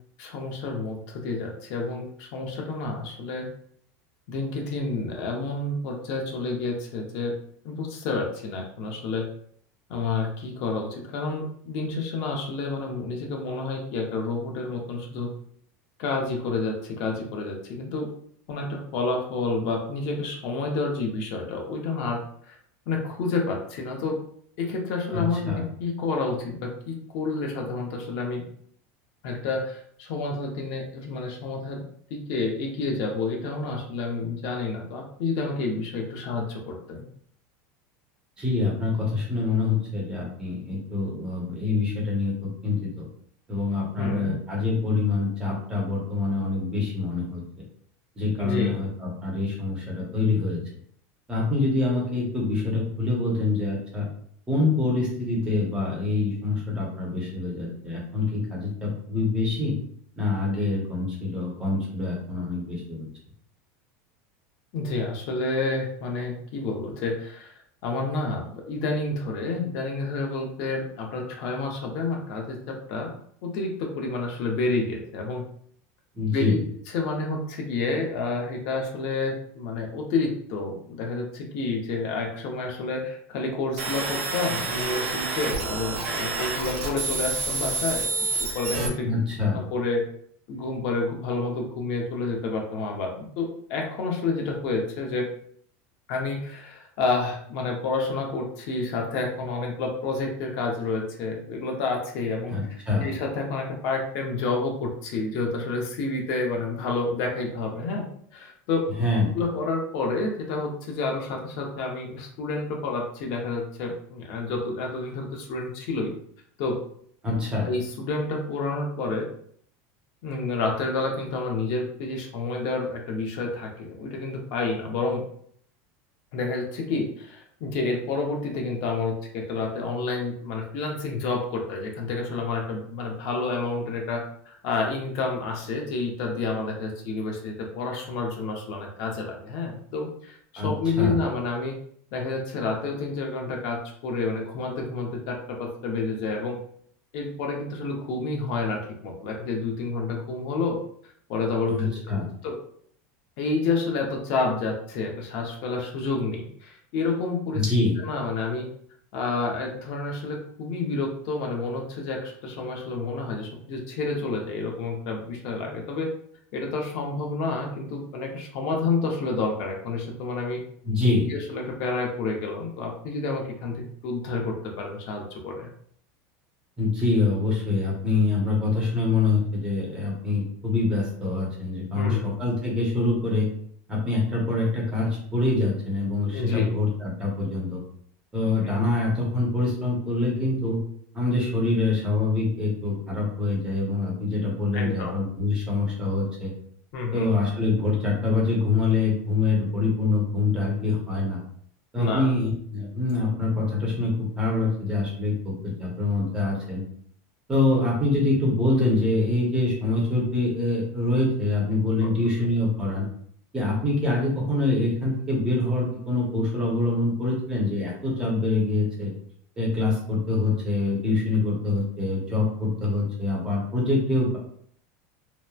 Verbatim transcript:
সমস্যার মধ্য দিয়ে যাচ্ছি এবং সমস্যাটা না আসলে দিনকে দিন এমন পর্যায়ে চলে গিয়েছে যে বুঝতে পারছি না এখন আসলে আমার কি করা উচিত? কারণ দিন শেষে না আসলে মানে নিজেকে মনে হয় কি একটা রোবটের মতন শুধু কাজই করে যাচ্ছি, কাজই করে যাচ্ছি। কিন্তু কোন একটা ফলাফল বা নিজেকে সময় দেওয়ার যে বিষয়টা ওইটা না আর মানে খুঁজে পাচ্ছি না। তো এক্ষেত্রে আসলে আমার আচ্ছা। মানে কি করা উচিত বা কি করলে সাধারণত আসলে আমি একটা সমাধানের দিনে মানে সমাধানের দিকে এগিয়ে যাবো এটাও না আসলে আমি জানি না। তো আপনি যদি আমাকে এই বিষয়ে একটু সাহায্য করতেন। জি, আপনার কথা শুনে মনে হচ্ছে যে আপনি একটু আ এই বিষয়টা নিয়ে খুব চিন্তিত এবং আপনার হুম, আ কাজের পরিমাণ চাপটা বর্তমানে অনেক বেশি মনে হচ্ছে। যে জি। কারণে হয়তো আপনার এই সমস্যাটা তৈরি হয়েছে। তো আপনি যদি আমাকে একটু বিষয়টা খুলে বলতেন যে আচ্ছা কোন পরিস্থিতিতে বা এই সমস্যাটা আপনার বেশি হয়ে যাচ্ছে? এখন কি কাজের চাপ খুবই বেশি? না আগে এরকম ছিল, কম ছিল এখন অনেক বেশি হচ্ছে? জি, আসলে মানে কি বলবো যে আমার না ইদানিং ধরে, ইদানিং ধরে বলতে আপনার ছয় মাস হবে আমার কাজের চাপটা অতিরিক্ত পরিমাণ আসলে বেড়ে গিয়েছে এবং জি, বেড়ে গিয়েছে মানে হচ্ছে গিয়ে আ এটা আসলে মানে অতিরিক্ত। দেখা যাচ্ছে কি যে একসময় আসলে খালি কোর্স গুলা করতাম ইউনিভার্সিটিতে এবং এই কোর্স গুলা করে চলে আসতাম বাসায়। এরপর দেখা যেত একটু আচ্ছা, পড়াশোনা করে ঘুম পাড়ে খুব ভালোমতো ঘুমিয়ে চলে যেতে পারতাম আবার। তো এখন আসলে যেটা হয়েছে যে আমি আহ মানে পড়াশোনা করছি, সাথে এখন অনেকগুলা প্রজেক্টের কাজ রয়েছে। এগুলো তো আছেই এবং আচ্ছা, এর সাথে এখন একটা পার্ট টাইম জবও করছি। যেহেতু আসলে সিভিতে মানে ভালো দেখাইতে হবে, হ্যাঁ? তো হ্যাঁ, এগুলো করার পরে যেটা হচ্ছে যে আরো সাথে, সাথে আমি স্টুডেন্টও পড়াচ্ছি। দেখা যাচ্ছে আ যত এতদিন ধরে তো স্টুডেন্ট ছিলই। তো আচ্ছা, এই স্টুডেন্টটা পড়ানোর পরে উম রাতের বেলা কিন্তু আমার নিজের প্রতি যে সময় দেওয়ার একটা বিষয় থাকে, ওইটা কিন্তু পাই না। বরং দেখা যাচ্ছে কি যে এর পরবর্তীতে কিন্তু আমার হচ্ছে গিয়ে একটা রাতে অনলাইন মানে ফ্রিল্যান্সিং জব করতে হয়। যেখান থেকে আসলে আমার একটা মানে ভালো অ্যামাউন্ট এর একটা আ ইনকাম আসে। যেইটা দিয়ে আমার দেখা যাচ্ছে ইউনিভার্সিটিতে পড়াশোনার জন্য আসলে অনেক কাজে লাগে। হ্যাঁ? তো সব আচ্ছা, মিলিয়ে না মানে আমি দেখা যাচ্ছে রাতেও তিন চার ঘন্টা কাজ করে মানে ঘুমাতে, ঘুমাতে চারটা পাঁচটা বেজে যায় এবং এরপরে কিন্তু আসলে ঘুমই হয় না ঠিকমতো। দেখা যায় দুই তিন ঘন্টা ঘুম হলো, পরে তো আবার উঠে যেতে আচ্ছা, হচ্ছে। তো এই যে আসলে এত চাপ যাচ্ছে, একটা শ্বাস ফেলার সুযোগ নেই। এরকম জি, পরিস্থিতিতে না মানে আমি আ এক ধরনের আসলে খুবই বিরক্ত মানে মনে হচ্ছে যে একটা সময় আসলে মনে হয় যে সবকিছু ছেড়ে চলে যাই, এরকম একটা বিষয় লাগে। তবে এটা তো আর সম্ভব না। কিন্তু মানে একটা সমাধান তো আসলে দরকার। এখন এসে তো মানে আমি জি। খুবই আসলে একটা প্যারায় পড়ে গেলাম। তো আপনি যদি আমাকে এখান থেকে একটু উদ্ধার করতে পারেন সাহায্য করে। জি, অবশ্যই। আপনি আপনার কথা শুনে মনে হচ্ছে যে এ আপনি খুবই ব্যস্ত আছেন। যে কারণ হুম, সকাল থেকে শুরু করে আপনি একটার পর একটা কাজ করেই যাচ্ছেন এবং সেটা জি, ভোর চারটা পর্যন্ত। তো হুম, টানা এতক্ষণ পরিশ্রম করলে কিন্তু আমাদের শরীরে স্বাভাবিক একটু খারাপ হয়ে যায় এবং আপনি যেটা বললেন যে একদম। আপনার ঘুমের সমস্যা হচ্ছে। হুম, তো হুম। আসলে ভোর চারটা বাজে ঘুমালে ঘুমের পরিপূর্ণ ঘুমটা আরকি হয় না। তো না, আপনি অ্যা উম আপনার কথাটা শুনে খুব খারাপ লাগছে যে আসলেই খুব চাপের মধ্যে আছেন। তো আপনি যদি একটু বলতেন যে এই যে সময়সূচি এ রয়েছে আপনি বললেন হুম, টিউশনিও পড়ান। কি আপনি কি আগে কখনো এখান থেকে বের হওয়ার কি কোনো কৌশল অবলম্বন করেছিলেন? যে এত চাপ বেড়ে গিয়েছে, এ ক্লাস করতে হচ্ছে, টিউশনি করতে হচ্ছে, জব করতে হচ্ছে, আবার প্রজেক্টেও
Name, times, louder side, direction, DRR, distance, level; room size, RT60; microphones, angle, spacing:
voice 1, 0.2-3.5 4.3-7.4 7.6-9.2 9.9-15.3 16.0-18.1 18.5-22.2 22.5-22.6 22.9-24.2 24.6-28.4 29.2-31.8 32.1-37.1 44.0-44.3 48.4-48.7 64.7-67.5 67.8-73.1 73.4-75.4 76.3-76.6 76.9-89.1 89.5-90.0 90.5-95.3 96.1-108.1 108.3-108.9 109.3-116.1 116.6-116.8 117.6-119.3 120.2-125.2 126.3-141.7 142.1-146.6 147.1-150.8 151.3-152.6 153.4-157.6 158.0-158.7 159.1-166.1 166.5-170.6 171.3-175.7 181.9-182.3 186.3-186.7 188.6-188.8 194.7-195.1 196.9-197.3 202.0-202.3 212.0-212.1, left 3 dB, 45° left, 1 dB, 0.6 m, -29 dB
voice 2, 25.1-25.6 38.4-43.0 43.5-47.4 48.2-50.6 51.3-54.1 54.5-59.8 60.2-63.1 76.1-76.6 89.0-89.6 102.5-103.1 109.0-109.3 117.2-117.7 140.6-140.7 141.0-141.2 151.7-152.3 157.5-157.9 170.8-171.3 176.8-183.5 183.9-187.8 188.3-190.8 191.1-196.5 197.1-201.4 201.9-205.5 205.8-206.8 207.5-213.0 213.5-219.1 219.6-224.4, left 3 dB, 10° right, -3 dB, 0.7 m, -25 dB
sound 1, 83.8-88.9, right 3 dB, 70° right, 0.8 m, -29 dB
2.9 x 2.1 x 2.3 m, 0.62 s
supercardioid pair, 175°, 8 cm